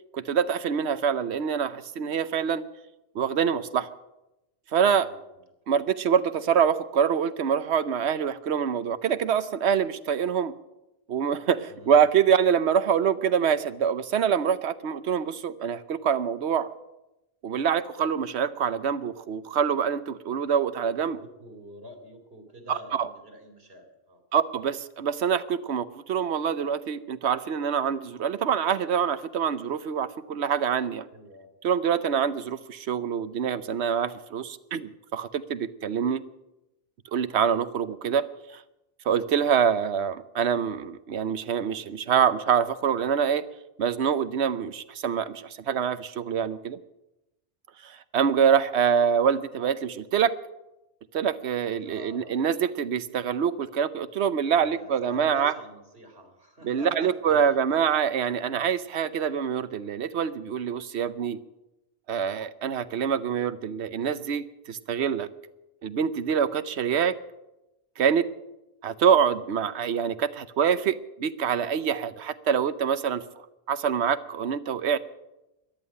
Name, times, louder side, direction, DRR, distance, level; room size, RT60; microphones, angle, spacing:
voice 1, 0.1-2.6 3.1-3.9 4.7-5.1 5.7-10.5 11.1-16.7 17.4-21.2 22.7-23.1 24.3-31.1 31.6-36.2 37.1-38.6 39.0-43.4 43.8-46.8 47.8-50.3 51.1-55.5 56.6-61.4 62.1-65.3 65.8-67.2 68.0-68.2 68.8-73.2 73.7-75.0, right 7 dB, 90° right, 14 dB, 1.1 m, -25 dB
voice 2, 21.0-24.2 31.1-31.5 48.5-48.6 51.8-52.4 54.5-57.6, equal, 70° right, 4 dB, 2.9 m, -47 dB
13.5 x 11.5 x 8.5 m, 0.94 s
omnidirectional pair, 1.1 m